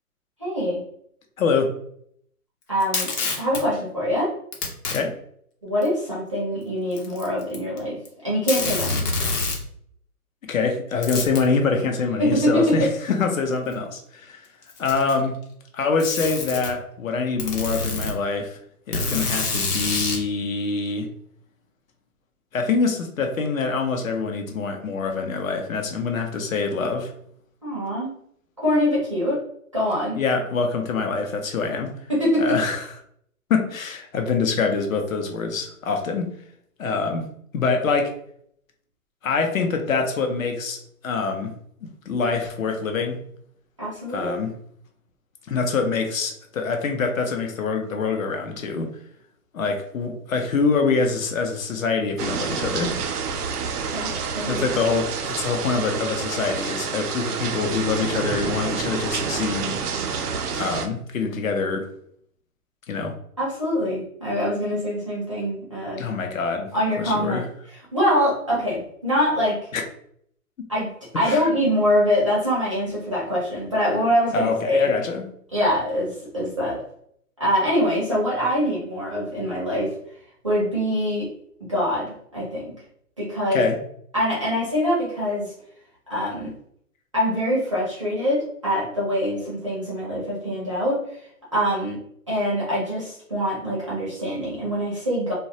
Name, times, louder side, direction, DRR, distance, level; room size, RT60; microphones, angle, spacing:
voice 1, 0.4-0.8 2.7-3.1 3.4-4.3 5.6-8.0 8.2-9.0 12.2-12.9 27.6-28.1 28.6-29.4 29.7-30.2 32.1-32.6 43.8-44.4 53.9-54.6 63.4-66.0 66.7-67.4 67.9-69.6 70.7-74.9 75.5-76.8 77.4-79.9 80.4-81.3 81.7-82.7 83.2-83.6 84.1-85.5 86.1-86.5 87.1-91.0 91.5-92.0 92.3-95.3, equal, 20° right, -7 dB, 0.4 m, -24 dB
voice 2, 1.4-1.7 4.9-5.1 10.4-14.5 14.8-15.4 15.7-18.6 18.9-21.1 22.5-27.1 30.2-31.9 32.4-32.9 33.5-36.3 36.8-37.3 37.5-38.1 39.2-41.5 41.8-43.2 44.1-44.5 45.5-48.9 49.5-53.0 54.5-59.8 60.5-61.9 62.9-63.1 66.0-66.7 67.0-67.5 69.7-69.8 70.6-70.7 71.2-71.5 74.3-75.3 83.5-83.8, left 4 dB, 60° left, 4 dB, 0.6 m, -25 dB
Packing tape duct tape, 2.8-3.6 4.5-5.0 5.8-5.9 6.9-7.8 8.1-8.2 8.5-9.6 11.0-11.5 12.7-12.8 13.7-13.8 14.6-15.3 16.0-16.7 17.4-18.1 18.9-20.2, left 3 dB, 85° left, 0.9 m, -26 dB
sound 1, 52.2-60.9, right 6 dB, 80° right, 0.5 m, -28 dB
2.2 x 2.1 x 2.7 m, 0.67 s
hypercardioid pair, 150°, 46 cm